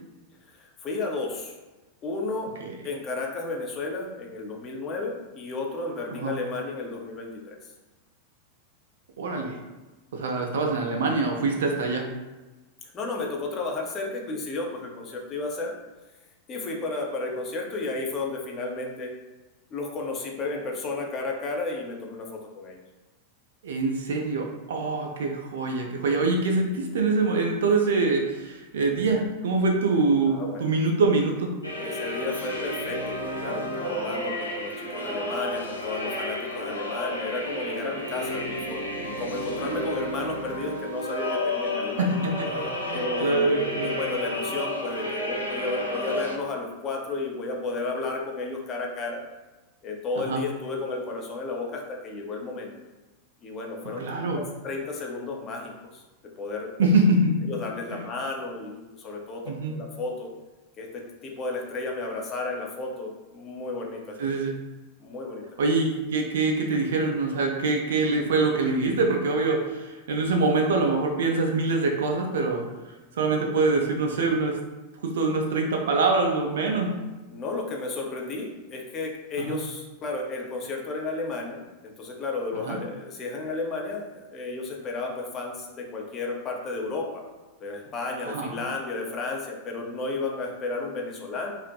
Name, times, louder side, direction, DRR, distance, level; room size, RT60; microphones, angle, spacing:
voice 1, 0.5-1.6 2.0-2.5 2.8-7.6 12.9-15.7 16.5-19.1 19.7-22.8 30.2-30.8 31.8-42.1 42.9-49.2 49.8-52.7 53.4-56.0 56.4-56.9 57.4-60.3 60.8-64.3 65.0-65.5 77.3-87.2 87.6-91.5, left 3 dB, 30° left, 0 dB, 0.5 m, -33 dB
voice 2, 9.2-9.6 10.1-12.1 23.6-31.5 42.0-44.0 50.2-50.4 54.0-54.4 56.8-57.4 57.9-58.0 59.5-59.7 64.2-64.5 65.6-72.6 73.1-74.6 75.0-76.9 79.4-79.6 82.5-82.8 88.2-88.5, right 3 dB, 60° right, 1 dB, 0.3 m, -24 dB
sound 1, 31.6-46.4, left 1 dB, 80° left, 0.4 m, -31 dB
2.5 x 2.4 x 2.2 m, 1.2 s
figure-of-eight pair, 90°, 0 cm